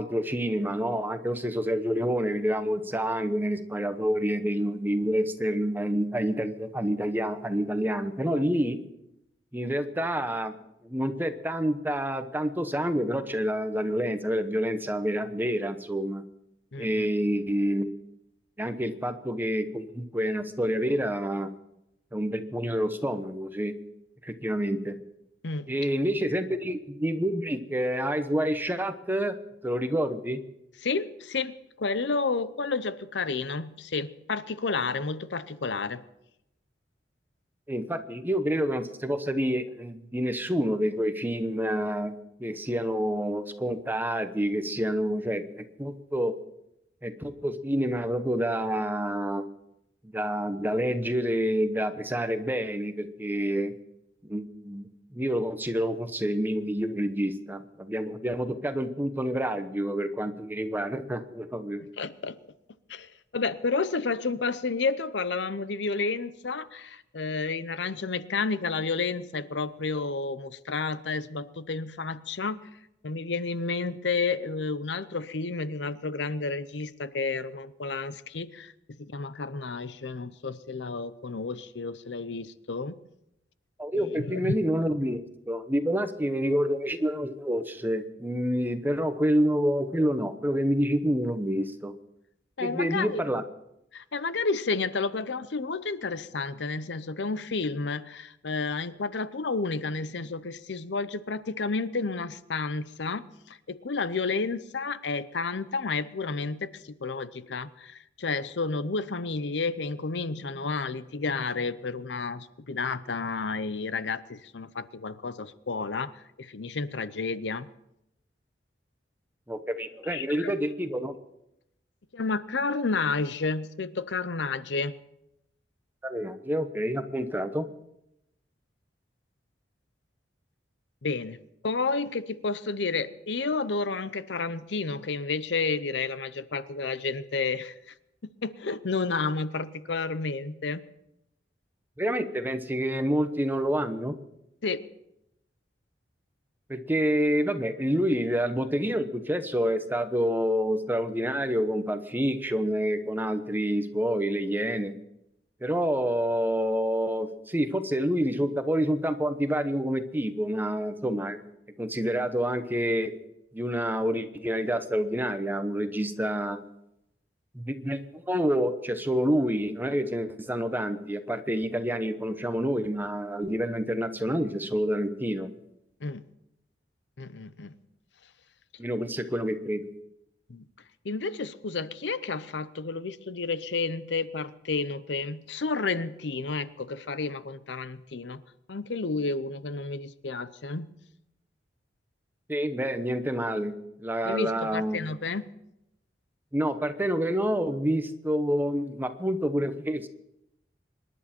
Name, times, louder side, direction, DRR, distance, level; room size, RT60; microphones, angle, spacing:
voice 1, 0.0-8.8 9.5-16.2 16.8-17.9 18.6-21.5 22.1-23.7 24.2-25.0 25.7-29.4 29.6-30.4 37.7-42.1 42.4-46.3 47.0-49.4 50.0-53.7 54.3-61.8 83.8-91.9 92.6-93.4 119.5-121.1 126.0-127.7 142.0-144.1 146.7-154.9 155.6-161.4 161.8-163.1 163.5-166.6 167.5-175.5 178.8-179.9 192.5-193.7 194.0-195.0 196.5-200.1, equal, 10° right, 9 dB, 1.0 m, -28 dB
voice 2, 16.7-17.1 25.4-25.7 30.8-36.0 62.0-62.4 62.9-72.6 73.0-78.7 79.1-82.9 83.9-84.5 92.6-93.2 93.9-106.7 107.0-116.1 116.4-117.7 120.1-120.5 122.1-125.0 131.0-131.4 131.6-137.7 138.2-140.8 144.6-144.8 176.0-176.2 177.2-177.7 180.5-180.6 181.0-188.4 188.7-190.9 194.2-195.5, left 4 dB, 80° left, 15 dB, 0.7 m, -31 dB
25.5 x 11.5 x 4.4 m, 0.84 s
head